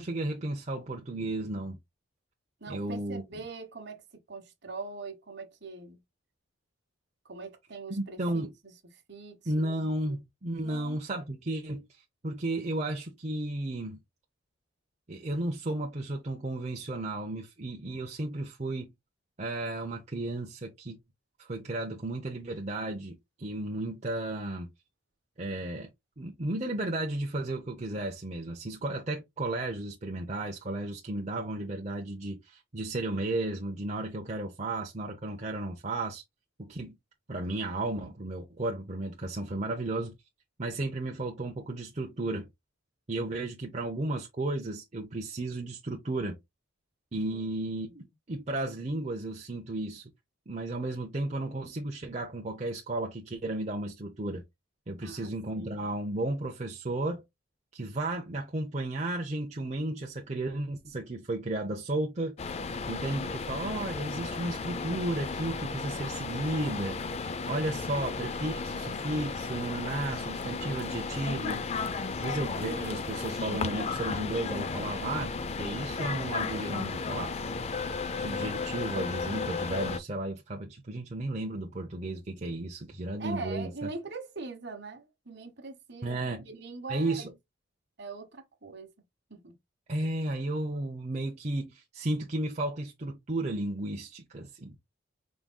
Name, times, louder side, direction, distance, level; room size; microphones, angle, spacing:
voice 1, 0.0-1.8 2.7-3.2 7.9-8.5 9.5-11.8 12.2-14.0 15.1-18.9 19.4-21.0 21.4-24.7 25.4-25.9 26.2-36.2 36.6-37.0 37.3-40.1 40.6-42.5 43.1-46.4 47.1-47.9 48.3-50.0 50.5-54.4 54.9-57.2 57.7-62.4 62.9-67.1 67.5-71.6 72.2-77.3 78.1-83.9 86.0-86.5 86.9-87.3 89.9-94.8, right 2 dB, 35° right, 0.7 m, -34 dB
voice 2, 2.6-4.0 4.3-6.0 7.2-8.5 9.1-9.7 10.6-11.0 47.3-47.5 47.9-48.0 55.0-55.9 62.8-62.9 68.0-68.1 83.2-86.1 86.4-87.3 88.0-88.9 89.3-89.5, right 4 dB, 55° right, 1.2 m, -42 dB
sound 1, 62.4-80.0, left 4 dB, 30° left, 0.3 m, -34 dB
5.1 x 3.6 x 2.2 m
head